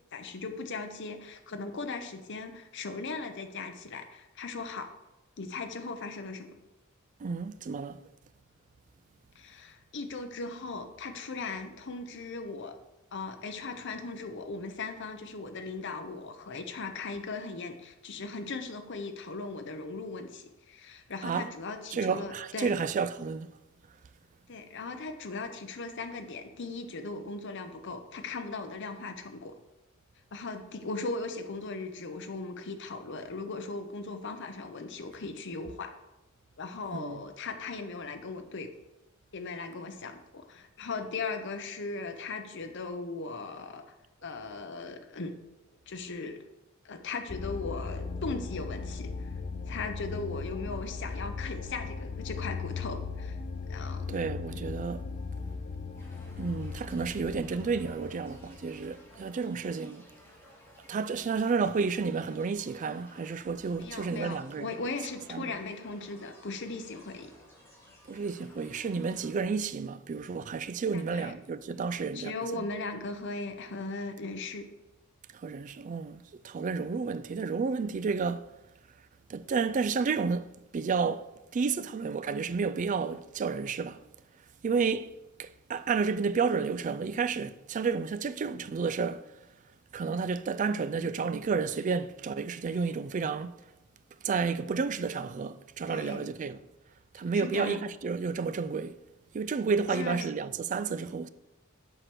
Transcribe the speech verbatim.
暂时就不交接，可能过段时间熟练了再加起来。他说好，你猜之后发生了什么？嗯，怎么了？一周之后，他突然通知我，呃 ，H R 突然通知我，我们三方就是我的领导，我和 H R 开一个很严，就是很正式的会议，讨论我的融入问题。然后他主要提出了，啊、这个这个还是要讨论的。对，然后他主要提出了三个点：第一，觉得我工作量不够，他看不到我的量化成果。然后第，我说我有写工作日志，我说我们可以讨论，如果说我工作方法上有问题，我可以去优化。然后他他也没有来跟我对。也没来跟我想过。然后第二个是他觉得我，呃，嗯，就是，呃，他觉得我动机有问题，他觉得我有没有想要啃下这个这块骨头。然后对，我觉得，嗯，他可能是有点针对你了。如果这样的话，就是像这种事情，他这像像这种会议是你们很多人一起开吗？还是说就就是你们两个人？我我也是突然被通知的，不是例行会议。不是例行会议，是你们几个人一起吗？比如说，还是就你们俩，就就当事人这样？只有我们两个和和人事。和人事，哦，讨论融入问题。但融入问题这个，但但但是像这种比较第一次讨论，我感觉是没有必要叫人事吧，因为按按照这边的标准流程，一开始像这种像这这种程度的事儿，可能他就单单纯的就找你个人随便找一个时间，用一种非常在一个不正式的场合找找你聊聊就可以了。他没有必要一开始就就这么正规，因为正规的话一般是两次、三次之后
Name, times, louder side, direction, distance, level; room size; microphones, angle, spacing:
voice 1, 0.1-4.9 5.4-6.5 9.3-12.8 13.1-22.7 24.5-29.6 30.3-35.9 36.6-38.7 39.3-43.8 44.2-45.3 45.9-46.4 46.8-49.3 49.7-53.4 53.7-54.1 63.8-67.3 70.9-71.3 72.1-74.7 92.7-93.0 95.9-96.3 97.3-97.8 99.9-100.3, left 3 dB, 60° left, 0.8 m, -38 dB
voice 2, 7.2-8.0 21.2-21.5 21.9-23.5 36.9-37.2 54.1-55.0 56.4-60.1 60.9-64.7 65.3-65.5 68.1-72.6 75.3-78.5 79.3-84.0 84.6-85.1 85.4-89.3 89.9-93.6 94.2-96.6 97.1-99.0 99.3-101.3, right 5 dB, 40° right, 0.3 m, -31 dB
sound 1, 47.3-59.2, left 4 dB, 35° left, 0.4 m, -38 dB
sound 2, 56.0-69.3, left 1 dB, 15° left, 2.6 m, -56 dB
7.6 x 4.7 x 6.1 m
head